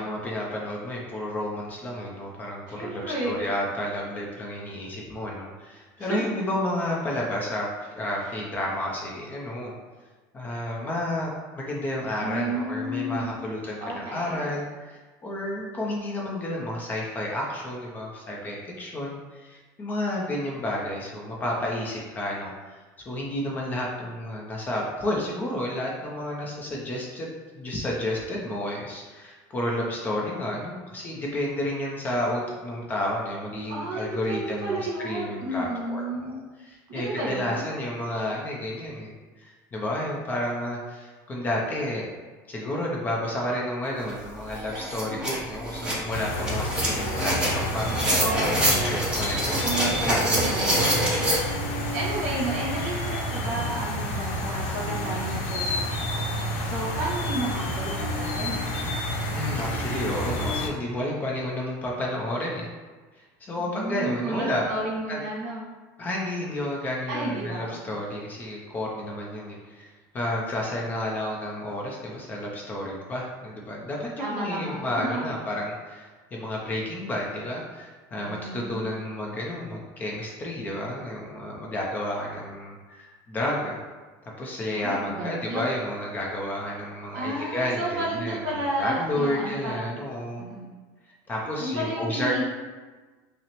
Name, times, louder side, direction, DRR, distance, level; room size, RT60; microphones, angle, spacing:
voice 1, 0.0-9.7 10.3-27.3 27.5-42.0 42.5-49.9 59.3-62.7 63.1-64.7 65.1-65.2 66.0-69.9 70.1-83.8 84.4-90.4 91.3-92.4, left 1 dB, 20° left, -2 dB, 0.5 m, -31 dB
voice 2, 2.7-3.4 6.0-6.2 12.2-13.4 13.8-14.5 33.7-36.4 36.9-37.7 47.9-48.4 49.5-56.1 56.6-58.7 63.6-65.6 67.1-68.0 74.2-75.2 78.2-79.0 84.7-85.6 87.1-89.9 90.4-90.7 91.6-92.4, right 1 dB, 50° right, -5 dB, 1.4 m, -32 dB
sound 1, 44.1-44.2 44.5-51.4, right 1 dB, 10° right, 0.8 m, -26 dB
sound 2, 46.1-60.7, left 1 dB, 70° left, 0.8 m, -30 dB
5.6 x 2.0 x 3.0 m, 1.3 s
cardioid pair, 160°, 9 cm